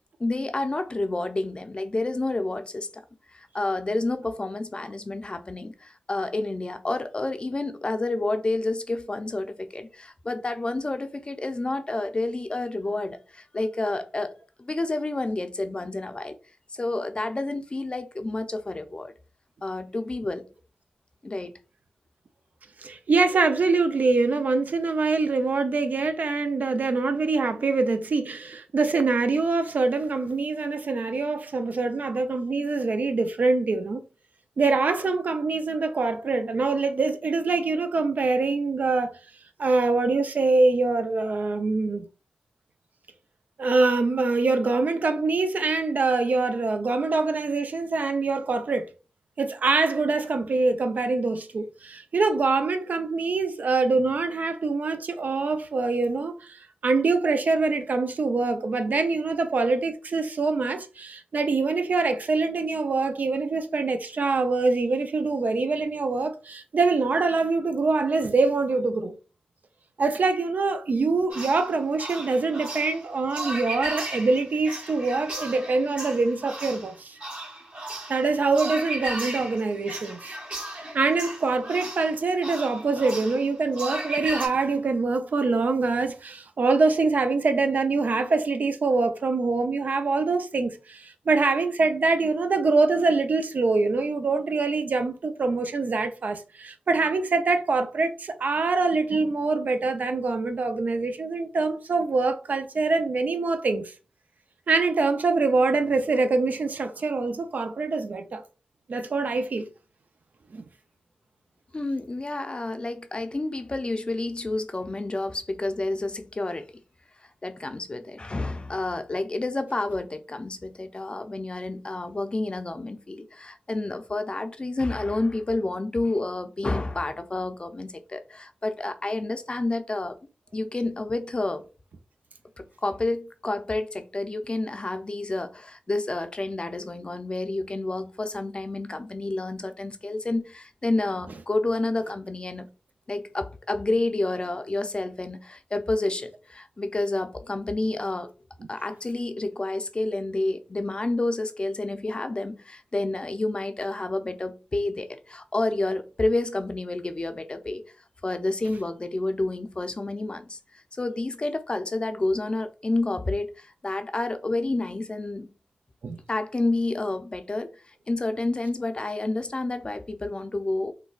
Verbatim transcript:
they are not rewarding them. Like there is no reward system, uh, there is no performance management happening uh, in India, or or even as a reward they'll just give one certificate, but that one certificate is not uh, really a reward. like uh, uh, because everyone gets it once in a while, so that doesn't feel like much of a reward uh, to people, right? Yes, absolutely. You know, once in a while reward they get, and uh, they're not very happy with it. See, the scenario of certain companies and the scenario of some certain other companies is very different, you know. There are some companies in the corporate. Now, like this, it is like, you know, comparing, uh, uh, what do you say, your um, um, uh, your government companies and uh, your uh, government organizations and your corporate. It's as good as compare, comparing those two. You know, government companies uh, do not have too much of, uh, you know, undue pressure when it comes to work. But then, you know, the politics is so much that even if you're excellent in your work, even if you spend extra hours, even if you do very well in your work, they will not allow you to grow unless they want you to grow. It's like, you know, you your promotion doesn't depend on your abilities to work, it depends on the whims of your boss. That is how it is in government organizations. And in corporate culture, it is opposite. You know, you can work very hard, you can work for long hours, all those things. Having said and done, you have facilities for work from home, you have all those things. But having said that, you know, the growth is a little slow. You know, you don't really jump to promotions that fast. But having said that, corporates are a little more better than government organizations in terms of work culture and many more things. And in terms of reward and rec- recognition structure, also corporate is better. That's what I feel. Mm, yeah, uh, like I think people usually choose government jobs because there is a security that comes with it. Uh, like it is a power that comes with it uh, when you are in uh, working in a government field, and for that reason alone, people want to uh, be part of a government sector. But uh, I understand that uh, you can uh, with uh, corporate corporate sector you can have these uh, this uh, trend that is going on where you can work for some time in company, learn certain skills, and then uh, go to another company and like up, upgrade your uh, yourself and your position, because a company uh, actually requires skill and they demand those skills, and if you have them, then uh, you might uh, have a better pay there, or your previous company will give you a better pay for the same work that you were doing for so many months. So these kind of culture that goes on are in corporate, that are very nice, and that can be uh, better in certain sense. But I understand that why people want to go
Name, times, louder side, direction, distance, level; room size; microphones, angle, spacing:
voice 1, 0.2-3.0 3.3-16.4 16.7-19.1 19.6-20.5 21.2-21.5 111.7-116.7 117.4-130.2 130.5-131.6 132.6-142.7 143.1-148.3 148.7-157.8 158.2-165.5 166.3-170.9, left 2 dB, 35° left, 0.4 m, -29 dB
voice 2, 22.8-34.0 34.6-39.1 39.6-42.1 43.6-48.9 49.4-69.2 70.0-77.2 78.1-80.4 80.8-103.9 104.7-108.4 108.9-109.7 110.5-110.6 166.0-166.2, right 3 dB, 70° right, 0.4 m, -24 dB
sound 1, 71.3-84.5, right 1 dB, 45° right, 1.3 m, -35 dB
3.9 x 2.2 x 2.3 m
cardioid pair, 55°, 3 cm